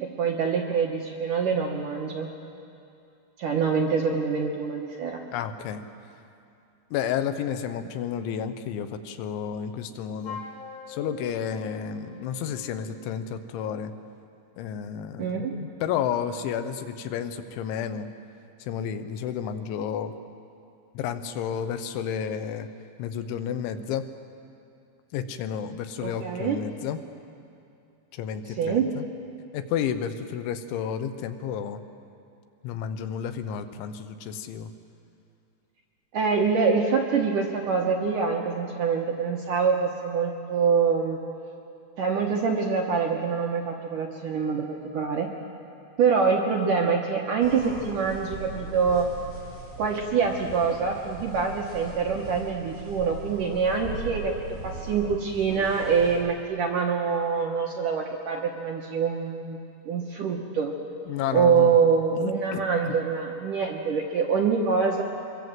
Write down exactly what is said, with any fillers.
E poi dalle tredici fino alle nove mangio. Cioè nove inteso come ventuno di sera. Ah, ok. Beh, alla fine siamo più o meno lì, anche io faccio in questo modo. Solo che eh, non so se siano esattamente otto ore. Eh, Mh. però sì, adesso che ci penso più o meno, siamo lì. Di solito mangio pranzo verso le mezzogiorno e mezza e ceno verso le otto e Okay. mezza, cioè venti e trenta. Sì. E poi per tutto il resto del tempo non mangio nulla fino al pranzo successivo. Eh, il, il fatto di questa cosa che io anche sinceramente pensavo fosse molto, cioè molto semplice da fare perché non ho mai fatto colazione in modo particolare, però il problema è che anche se ti mangi, capito, qualsiasi cosa, tu di base stai interrompendo il digiuno, quindi neanche, capito, passi in cucina e metti la mano, non lo so, da qualche parte ti mangi un, un frutto No, no, no. o una mandorla, niente, perché ogni cosa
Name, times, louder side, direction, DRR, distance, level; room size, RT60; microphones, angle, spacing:
voice 1, 0.0-2.3 3.4-5.2 15.2-15.6 26.0-26.6 28.6-28.9 36.1-41.2 42.0-45.3 46.0-49.1 49.8-59.6 59.9-60.8 61.3-65.0, right 5 dB, 65° right, 0 dB, 2.2 m, -25 dB
voice 2, 5.3-5.9 6.9-10.4 10.9-13.9 14.6-18.1 18.6-20.2 21.0-22.7 23.0-24.1 25.1-27.0 28.1-29.1 29.5-31.8 32.6-34.7 61.1-61.8 62.1-63.0, left 8 dB, 80° left, 9 dB, 3.5 m, -31 dB
Wind instrument woodwind instrument, 10.2-13.1, left 4 dB, 65° left, 4.8 m, -43 dB
sound 1, 47.4-56.2, right 3 dB, 35° left, 8.8 m, -39 dB
25.0 x 22.5 x 7.9 m, 2.6 s
omnidirectional pair, 5.4 m